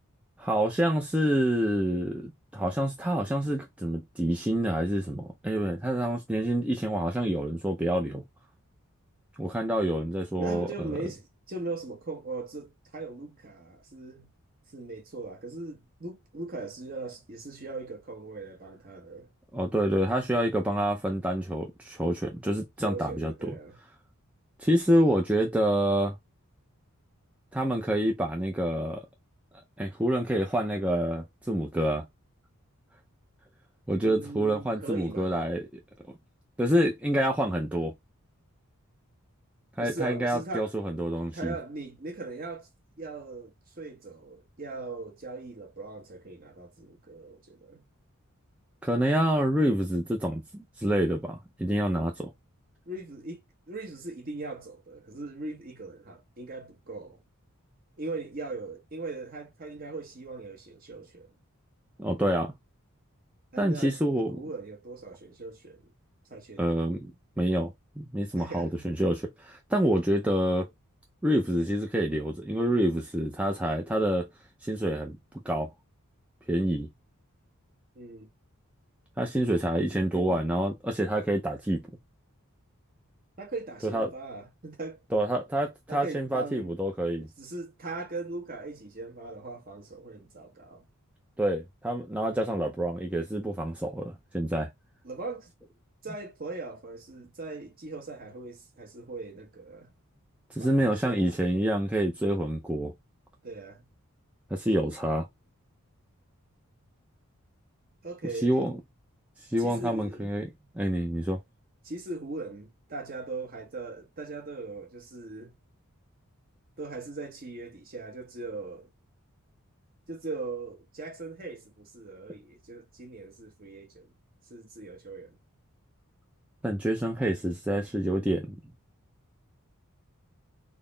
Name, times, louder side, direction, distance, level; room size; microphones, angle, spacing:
voice 1, 0.4-8.2 9.4-10.9 19.5-23.5 24.6-26.1 27.5-29.0 29.8-32.0 33.9-35.8 36.6-37.9 39.8-41.6 48.8-52.3 62.0-62.5 63.6-64.4 66.6-67.0 67.4-70.7 71.2-74.3 74.6-75.2 75.5-75.7 76.5-76.9 79.2-81.8 83.8-84.1 85.1-87.3 91.4-94.7 100.5-102.9 104.5-105.3 108.4-108.7 109.5-110.5 110.7-111.4 126.6-128.6, right 1 dB, 5° right, 0.4 m, -27 dB
voice 2, 10.4-14.3 14.7-19.3 22.8-23.8 34.0-35.5 39.8-40.7 41.3-42.7 43.0-47.8 52.9-57.2 58.0-61.3 63.5-64.0 64.3-65.9 66.3-66.8 68.4-68.8 77.9-78.3 83.4-85.0 85.9-86.7 87.4-90.8 95.0-95.5 96.0-99.9 100.6-101.3 103.4-103.9 108.0-108.6 109.6-110.3 111.8-115.5 116.8-118.9 120.1-124.1 124.5-125.4, right 3 dB, 40° right, 1.0 m, -39 dB
3.8 x 2.0 x 3.7 m
head